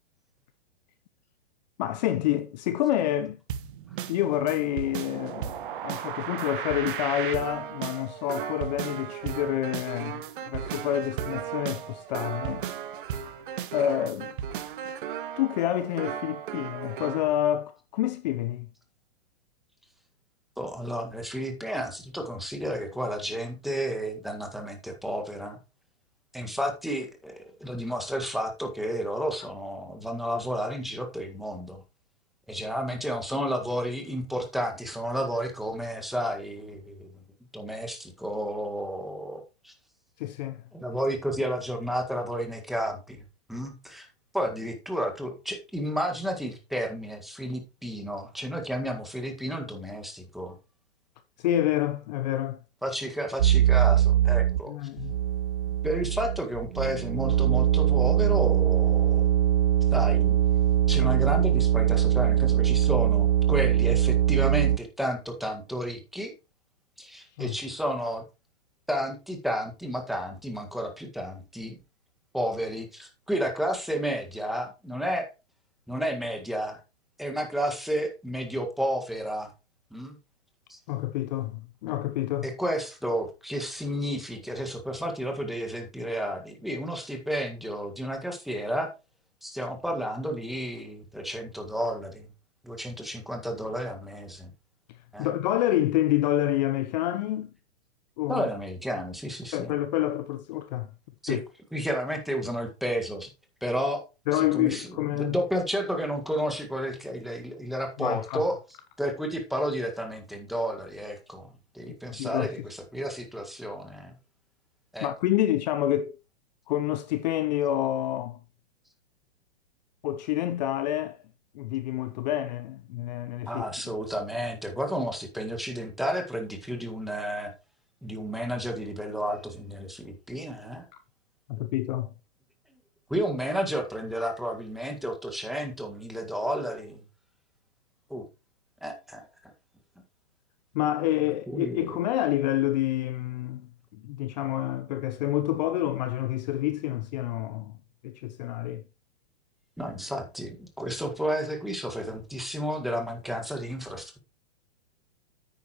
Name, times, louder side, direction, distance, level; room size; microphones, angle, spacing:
voice 1, 1.8-3.4 4.1-5.6 5.8-12.7 13.7-14.4 15.4-18.7 40.2-40.6 51.4-52.6 54.7-55.1 67.4-67.6 80.9-82.5 95.2-97.5 98.2-98.5 99.5-100.9 101.3-101.4 104.3-105.4 108.0-108.4 112.1-112.5 115.0-116.2 116.7-118.4 120.0-121.2 121.5-123.9 131.5-132.1 140.7-147.8 148.0-148.8, left 13 dB, 40° left, 0.8 m, -28 dB
sound 1, 3.5-17.3, right 9 dB, 50° right, 1.3 m, -35 dB
voice 2, 20.6-25.6 26.3-31.8 32.5-37.1 37.5-39.7 40.7-43.2 43.5-44.1 44.3-50.6 52.8-54.7 55.8-59.3 59.9-60.4 60.9-66.3 67.0-68.2 68.9-71.8 72.3-75.3 75.9-76.8 77.2-79.5 79.9-80.2 80.7-80.8 82.4-88.9 89.4-92.3 92.6-94.5 95.1-95.3 98.3-99.8 101.2-101.4 101.7-103.3 103.6-104.0 104.3-104.9 105.1-108.6 109.0-111.5 111.7-114.1 114.9-115.1 123.5-127.5 128.0-130.9 133.1-137.0 138.1-138.2 138.8-139.3 141.5-142.0 149.8-154.2, equal, ahead, 1.7 m, -31 dB
sound 2, 53.4-54.6 55.0-64.8, right 11 dB, 70° right, 0.5 m, -22 dB
9.4 x 9.0 x 3.0 m
hypercardioid pair, 120°, 32 cm